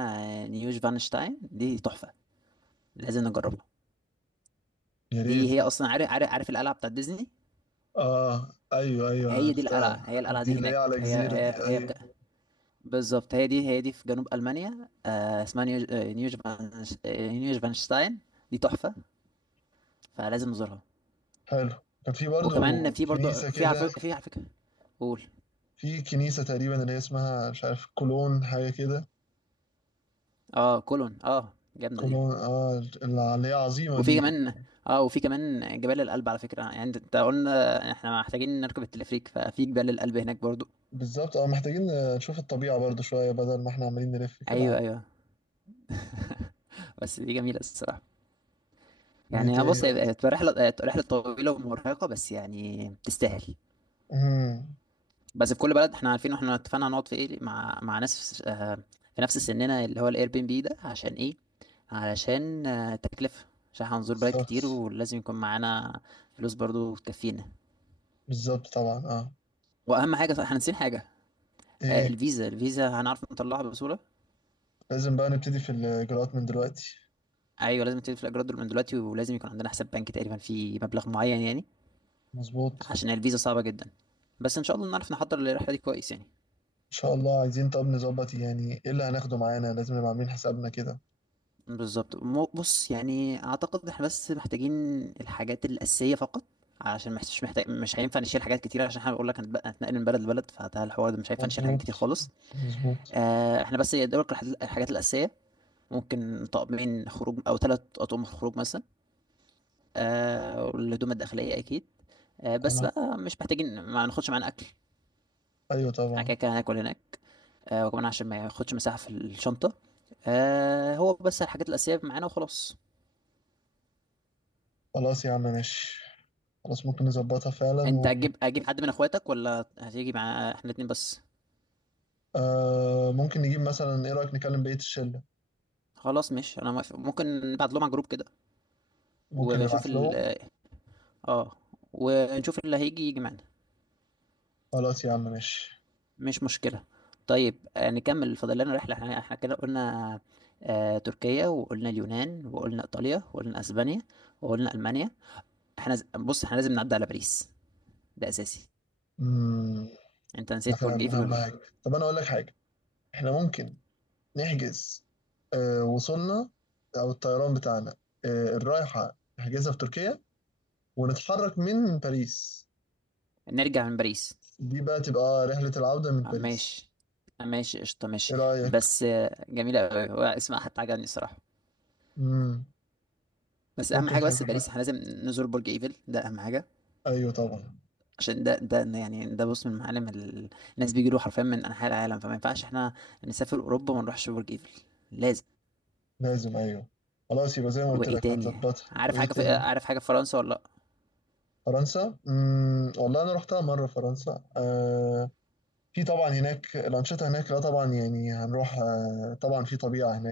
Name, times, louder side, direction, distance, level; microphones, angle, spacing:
voice 1, 0.0-2.1 3.0-3.6 5.3-7.3 9.3-10.7 11.0-11.9 12.8-18.2 18.5-18.9 20.2-20.8 22.4-24.5 25.0-25.3 30.5-32.2 34.0-34.5 34.9-40.7 44.5-45.0 45.9-48.0 49.3-53.5 55.3-58.8 59.2-61.4 61.9-63.4 63.7-67.5 69.9-71.0 71.9-74.0 77.6-81.6 82.9-83.9 84.4-86.2 91.7-96.4 96.8-102.3 102.5-102.9 103.1-105.3 105.9-108.8 109.9-111.8 112.4-114.7 116.2-116.9 117.7-119.7 120.2-122.7 127.8-131.2 136.0-138.2 139.4-140.3 141.2-141.5 141.9-143.4 146.2-146.8 147.3-150.2 150.6-155.4 155.8-157.4 158.2-158.6 160.3-161.3 173.5-174.3 176.2-176.8 177.4-178.3 178.6-181.3 183.8-186.6 188.2-194.8 195.1-195.4 197.9-198.6 198.9-200.6, right 1 dB, 20° right, 2.1 m, -29 dB
voice 2, 5.1-5.5 7.9-10.0 10.2-12.1 21.5-21.8 22.1-23.9 25.8-29.0 32.0-34.2 40.9-44.7 49.3-49.9 54.1-54.8 64.3-64.5 68.3-69.3 71.8-72.1 74.9-77.0 82.3-82.9 86.9-91.0 101.4-102.0 102.5-103.1 112.7-112.9 115.7-116.3 124.9-126.2 126.6-128.3 132.3-135.2 139.3-140.2 144.7-145.7 159.2-160.0 160.7-161.6 161.8-162.5 163.1-163.8 164.3-165.0 165.5-166.5 166.9-167.9 168.2-169.1 169.4-170.2 171.0-172.6 174.6-176.7 178.3-178.7 182.2-182.6 183.9-184.6 187.0-187.8 196.2-196.8 197.3-198.7 199.1-199.6 201.7-205.3 205.9-210.3, left 1 dB, 30° left, 4.6 m, -28 dB
head